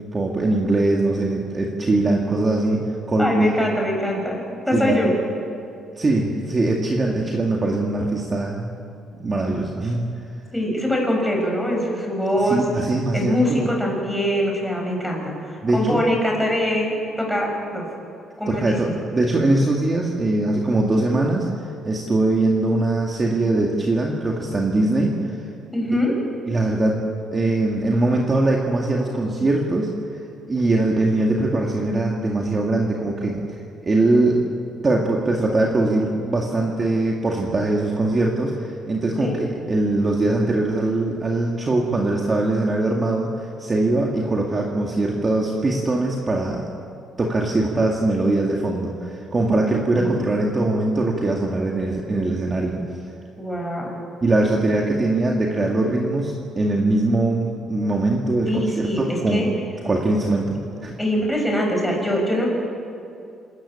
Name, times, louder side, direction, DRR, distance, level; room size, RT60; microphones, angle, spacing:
voice 1, 0.1-3.6 4.7-5.0 6.0-8.7 9.2-10.0 12.4-13.7 15.6-16.0 18.5-25.3 26.5-27.0 27.3-29.9 30.5-33.4 33.8-34.4 34.8-39.3 39.7-46.6 47.2-52.8 54.2-58.5 59.0-59.4 59.8-60.9, right 2 dB, 25° right, -1 dB, 2.0 m, -21 dB
voice 2, 3.2-5.2 10.5-12.6 13.1-17.9 18.4-19.0 25.7-26.2 39.2-39.4 49.9-50.2 53.4-53.9 58.5-59.5 61.0-62.5, equal, 5° left, -1 dB, 5.7 m, -23 dB
27.5 x 13.5 x 8.8 m, 2.6 s
cardioid pair, 135°, 0 cm